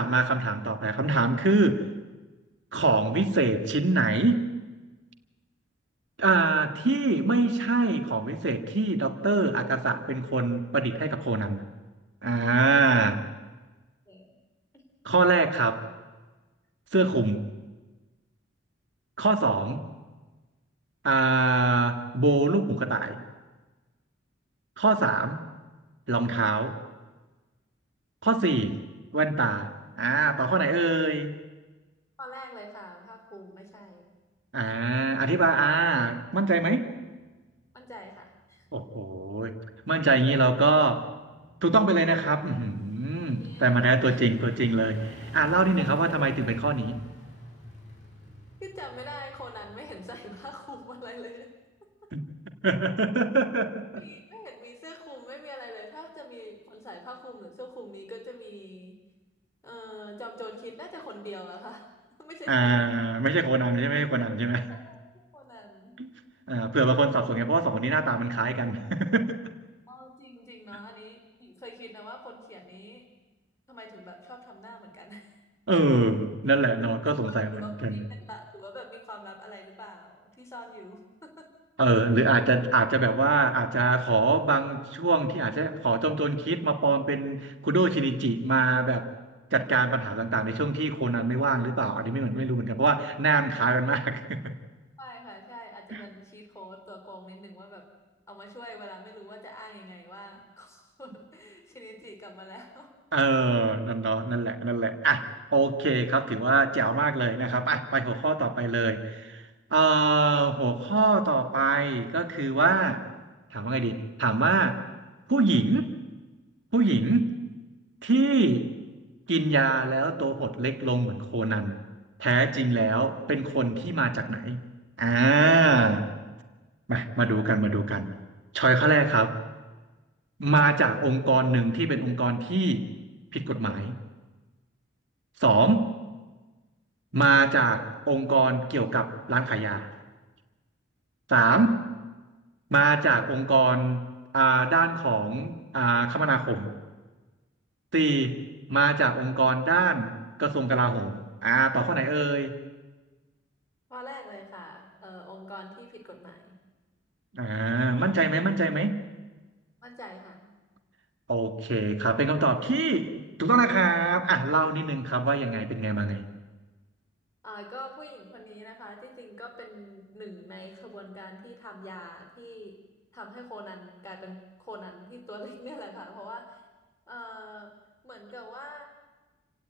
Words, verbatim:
มาคำถามต่อไปคำถามคือของวิเศษชิ้นไหนอ่าที่ไม่ใช่ของวิเศษที่ด็อกเตอร์อากาสะเป็นคนประดิษฐ์ให้กับโคนันอ่าข้อแรกครับเสื้อคลุมข้อสองอ่าโบลูกหูกระต่ายข้อสามรองเท้าข้อสี่แว่นตาอ่าตอบข้อไหนเอ่ยข้อแรกเลยค่ะผ้าคลุมไม่ใช่อ่าอธิบายอ่ามั่นใจไหมมั่นใจค่ะโอ้โหมั่นใจงี้เราก็ถูกต้องไปเลยนะครับอืมแต่มาได้ตัวจริงตัวจริงเลยอ่าเล่านิดหนึ่งครับว่าทำไมถึงเป็นข้อนี้คือจำไม่ได้โคนันไม่เห็นใส่ผ้าคลุมอะไรเลยไม่เห็นมีเสื้อคลุมไม่มีอะไรเลยถ้าจะมีคนใส่ผ้าคลุมหรือเสื้อคลุมนี้ก็จะมีเอ่อจอมโจรคิดน่าจะคนเดียวอะค่ะไม่ใช่อ่าโคนันไม่ใช่โคนันใช่ไหมโคนันใช่ไหมโคนันอ่าเผื่อบางคนสับสนไงเพราะว่าสองคนนี้หน้าตามันคล้ายกันอ๋อจริงจริงเนาะอันนี้เคยคิดนะว่าคนเขียนนี้ทำไมถึงแบบชอบทำหน้าเหมือนกันเออนั่นแหละเนาะก็สงสัยเหมือนกันนี่เป็นละหรือว่าแบบมีความลับอะไรหรือเปล่าที่ซ่อนอยู่เออหรืออาจจะอาจจะแบบว่าอาจจะขอบางช่วงที่อาจจะขอจอมโจรคิดมาปลอมเป็นคุโดชินิจิมาแบบจัดการปัญหาต่างๆในช่วงที่โคนันไม่ว่างหรือเปล่าอันนี้ไม่เหมือนไม่รู้เหมือนกันเพราะว่าหน้ามันคล้ายกันมาก ใช่ค่ะใช่อาจจะเป็นชีทโค้ดตัวโกงนิดนึงว่าแบบเอามาช่วยเวลาไม่รู้ว่าจะอ้างยังไงว่าชินิจิกลับมาแล้วเออนั่นเนาะนั่นแหละนั่นแหละอ่ะโอเคครับถือว่าแจ๋วมากเลยนะครับอ่ะไปหัวข้อต่อไปเลยเอ่อหัวข้อต่อไปก็คือว่าถามว่าไงดีถามว่าผู้หญิงผู้หญิงที่กินยาแล้วตัวหดเล็กลงเหมือนโคนันแท้จริงแล้วเป็นคนที่มาจากไหนอ่ามามาดูกันมาดูกันชอยข้อแรกครับมาจากองค์กรหนึ่งที่เป็นองค์กรที่ผิดกฎหมายสองมาจากองค์กรเกี่ยวกับร้านขายยาสามมาจากองค์กรอ่าด้านของอ่าคมนาคมสี่มาจากองค์กรด้านกระทรวงกลาโหมอ่าต่อข้อไหนเอ่ยข้อแรกเลยค่ะเอ่อองค์กรที่ผิดกฎหมายอ่ามั่นใจไหมมั่นใจไหมมั่นใจค่ะโอเคครับเป็นคำตอบที่ถูกต้องนะครับอ่ะเล่านิดนึงครับว่ายังไงเป็นไงมาไงอ่าก็ผู้หญิงคนนี้นะคะที่จริงก็เป็นหนึ่งในขบวนการที่ทำยาที่ทำให้โคนันกลายเป็นโคนันที่ตัวเล็กเนี่ยแหละค่ะเพราะว่าเอ่อเหมือนกับว่า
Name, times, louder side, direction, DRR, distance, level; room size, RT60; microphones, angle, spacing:
voice 1, 0.0-1.8 2.7-4.4 6.2-11.6 12.2-13.2 15.1-15.8 16.9-17.4 19.2-19.8 21.0-23.2 24.8-25.4 26.1-26.8 28.2-28.8 29.1-31.3 34.5-36.9 38.7-39.6 39.9-41.1 41.6-47.0 52.1-52.2 52.6-54.0 62.5-64.7 66.0-66.1 66.5-69.3 75.7-78.0 81.8-89.1 89.5-94.4 103.1-105.3 105.5-109.0 109.3-109.4 109.7-113.0 113.5-114.8 115.3-115.9 116.7-117.3 118.0-118.6 119.3-121.8 122.2-124.6 125.0-126.1 126.9-128.1 128.5-129.4 130.4-132.9 133.3-134.0 135.4-135.9 137.1-139.9 141.3-141.8 142.7-144.1 144.3-146.7 147.9-148.4 148.7-152.6 157.3-159.0 161.3-166.3, right 3 dB, 75° right, 7 dB, 1.9 m, -24 dB
voice 2, 14.1-14.4 14.7-14.8 32.2-34.1 34.6-34.8 37.7-38.7 43.4-43.8 44.1-44.5 48.6-51.5 53.9-59.0 59.6-61.9 62.2-63.0 64.7-66.0 69.9-73.1 73.7-75.3 75.7-76.0 77.0-81.5 91.3-91.4 95.0-97.9 98.3-102.9 103.4-103.6 153.9-156.6 159.8-160.5 167.4-172.8 173.1-176.6 177.1-177.7 178.0-178.8, equal, 15° left, 4 dB, 3.8 m, -44 dB
sound 1, 36.9-51.4 51.8-51.9, equal, 40° left, 5.2 m, -50 dB
29.0 x 17.0 x 9.2 m, 1.2 s
head